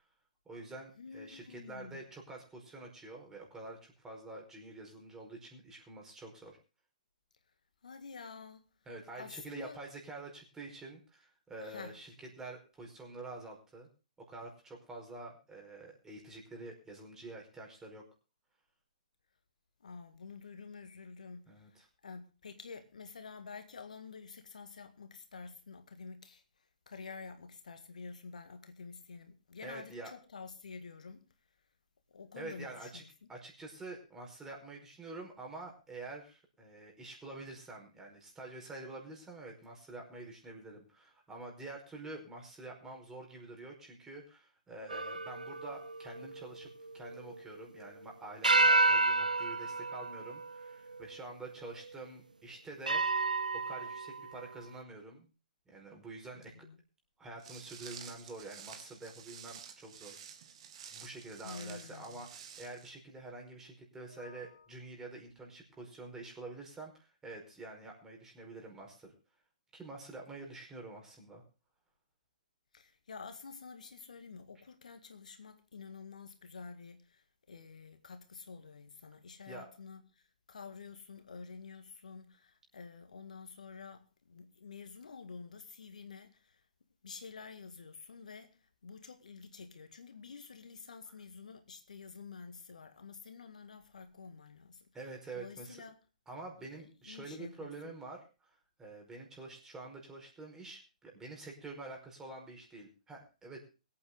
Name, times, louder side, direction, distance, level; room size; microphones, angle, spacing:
voice 1, 0.4-6.6 8.8-13.9 14.3-18.1 21.5-21.9 29.6-30.1 32.3-33.0 33.3-53.0 53.5-55.3 55.7-56.7 57.2-60.2 60.9-69.1 69.7-71.4 79.5-79.7 91.1-91.2 94.9-95.8 96.3-103.7, right 2 dB, 10° right, 5.0 m, -47 dB
voice 2, 1.0-2.0 7.8-8.6 9.2-9.8 11.6-12.0 19.8-21.7 22.0-26.4 26.9-31.3 32.1-33.1 56.4-56.8 61.4-62.3 64.1-64.7 72.7-80.2 80.5-86.6 87.0-94.8 95.3-96.0 96.6-96.7 97.1-97.7, left 5 dB, 70° left, 1.8 m, -49 dB
sound 1, 44.9-47.9 48.4-51.2 51.9-52.0 52.9-54.4, right 3 dB, 85° right, 0.9 m, -31 dB
Walk footsteps, 57.4-62.9, right 8 dB, 50° right, 2.6 m, -51 dB
22.5 x 8.8 x 3.8 m
figure-of-eight pair, 125°, 4 cm